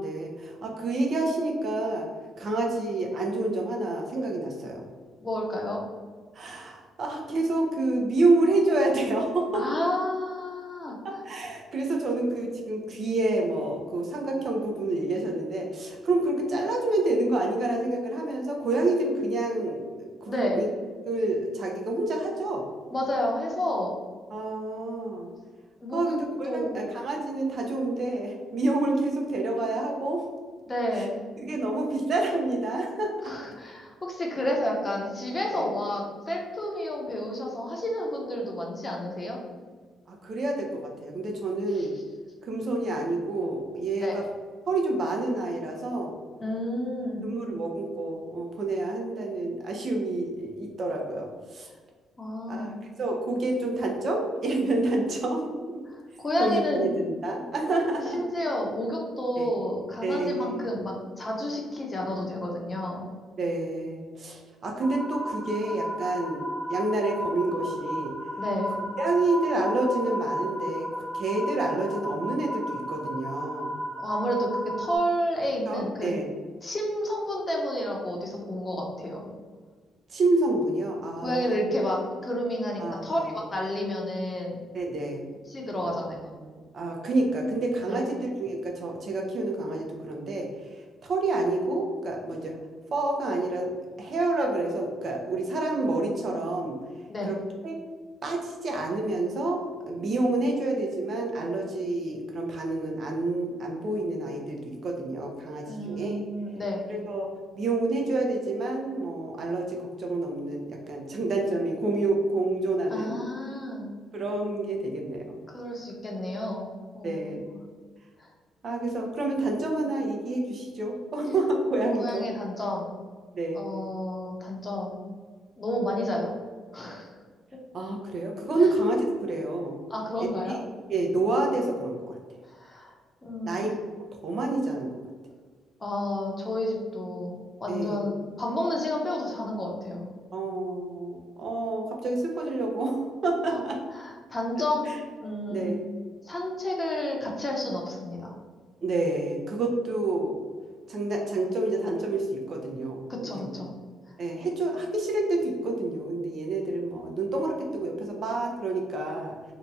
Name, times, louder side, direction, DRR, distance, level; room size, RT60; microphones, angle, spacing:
voice 1, 0.0-2.1 2.4-4.8 6.3-9.7 11.0-20.7 21.1-22.6 24.3-25.3 25.9-30.3 30.9-31.0 31.4-33.3 35.5-35.7 40.1-42.0 42.4-44.2 44.7-46.1 47.2-51.7 52.5-55.5 56.4-58.2 59.4-59.5 60.0-60.6 63.4-68.1 69.0-73.7 75.7-76.2 80.1-81.6 82.8-83.3 84.7-85.2 85.8-86.1 86.4-90.5 91.1-92.6 92.9-93.7 94.0-96.8 97.2-97.4 97.6-97.8 98.2-106.2 106.9-113.2 114.1-115.4 117.0-117.4 118.6-122.2 123.3-123.6 127.7-129.7 130.2-130.3 130.9-132.2 133.4-133.7 134.2-134.9 137.7-138.0 140.3-143.8 145.5-145.8 148.8-150.3 150.9-153.5 154.2-159.4, right 2 dB, 50° right, 1 dB, 0.7 m, -28 dB
voice 2, 5.2-5.8 9.5-11.2 20.3-20.6 22.9-23.9 25.8-26.1 26.4-26.9 30.7-31.2 33.2-39.4 41.8-41.9 44.0-44.2 46.4-47.2 52.2-52.7 56.2-56.9 58.1-63.0 68.4-68.8 74.0-76.1 76.6-79.3 81.2-84.6 85.5-86.2 87.9-88.0 97.1-97.3 105.7-106.8 112.9-113.9 115.5-117.6 118.2-118.3 122.0-122.9 123.5-125.0 125.6-126.3 126.7-127.1 129.9-130.6 132.5-132.9 133.2-133.6 135.8-140.1 143.5-143.6 144.0-144.9 145.2-145.7 146.2-148.3 153.1-153.7, left 1 dB, 25° left, -1 dB, 0.8 m, -30 dB
sound 1, 64.8-75.0, equal, 15° right, 0.4 m, -34 dB
2.8 x 2.3 x 4.0 m, 1.5 s
cardioid pair, 90°, 0 cm